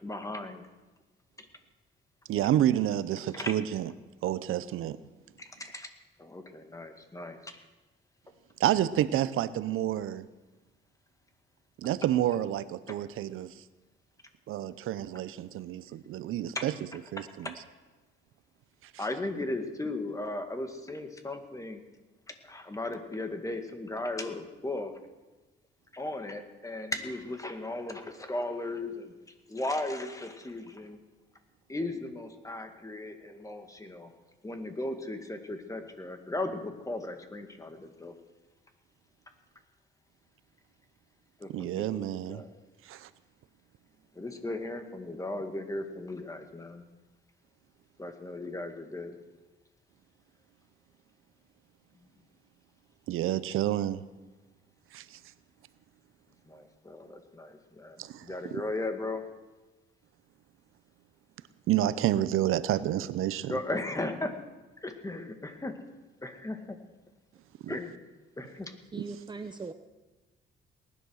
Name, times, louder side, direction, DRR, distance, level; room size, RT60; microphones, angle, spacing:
voice 1, 0.0-0.7 1.4-1.5 3.3-3.5 5.4-5.9 6.2-7.6 12.9-13.0 16.5-16.7 17.4-17.5 19.0-21.8 22.3-24.9 25.9-29.1 29.5-31.0 31.7-34.1 34.4-38.1 41.4-42.5 44.1-46.8 48.0-49.2 56.5-59.2 63.5-64.3 64.8-65.7 66.2-66.8 67.7-68.0 68.4-68.7, left 2 dB, 15° left, 6 dB, 1.9 m, -36 dB
voice 2, 2.3-3.9 4.2-5.0 8.6-10.3 11.8-13.5 14.5-16.7 17.1-17.5 41.5-42.4 42.9-43.1 53.1-54.0 54.9-55.2 58.0-58.3 61.7-63.5 67.6-67.8 69.0-69.1, right 12 dB, 85° right, 16 dB, 0.6 m, -29 dB
voice 3, 68.9-69.7, right 4 dB, 20° right, 8 dB, 0.7 m, -39 dB
19.0 x 11.0 x 6.4 m, 1.2 s
cardioid pair, 105°, 21 cm